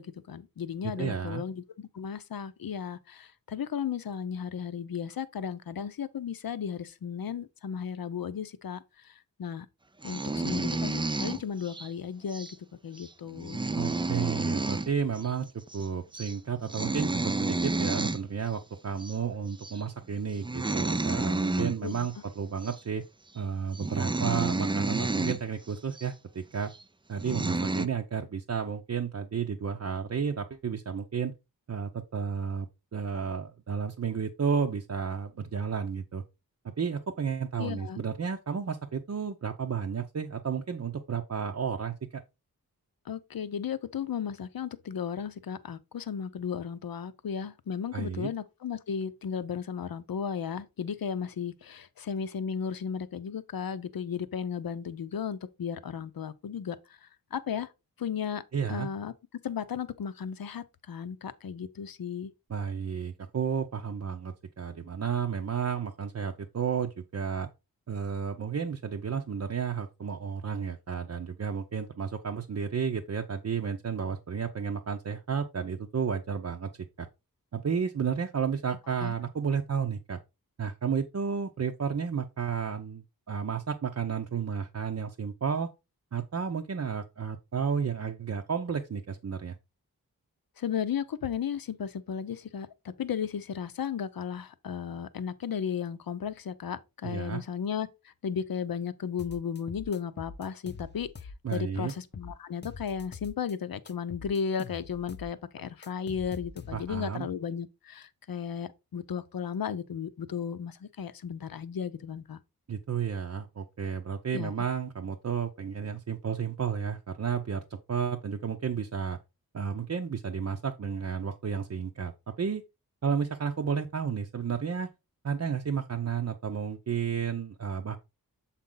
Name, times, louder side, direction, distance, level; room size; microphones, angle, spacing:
voice 1, 0.0-9.7 10.0-12.5 12.8-13.6 21.8-22.1 37.6-38.0 43.1-56.8 57.3-57.7 58.0-58.4 58.7-59.1 59.4-62.3 79.0-79.1 90.6-101.1 101.5-112.4 114.3-114.5, left 7 dB, 70° left, 0.7 m, -35 dB
voice 2, 0.8-1.4 13.7-15.5 15.7-23.0 23.3-26.7 27.1-31.3 31.7-32.7 32.9-36.2 36.8-42.2 47.9-48.3 58.5-58.9 62.5-67.5 67.9-76.7 77.0-77.1 77.5-80.2 80.6-85.7 86.1-89.6 97.0-97.4 101.4-101.9 106.7-107.3 112.7-119.2 119.5-122.6 123.0-124.9 125.2-128.0, right 6 dB, 45° right, 0.7 m, -32 dB
sound 1, 10.0-11.9 12.3-12.5 13.0-13.1 13.3-14.9 15.2-15.3 15.6-15.9 16.1-16.4 16.7-18.2 19.0-19.2 19.6-19.8 20.3-22.1 22.6-22.8 23.4-23.5 23.7-25.4 25.9-26.0 26.7-26.8 27.2-27.9, right 3 dB, 15° right, 0.4 m, -30 dB
sound 2, 99.2-101.6 101.9-103.5 103.9-107.1, left 4 dB, 30° left, 0.6 m, -44 dB
7.4 x 4.1 x 3.8 m
wide cardioid pair, 85°, 36 cm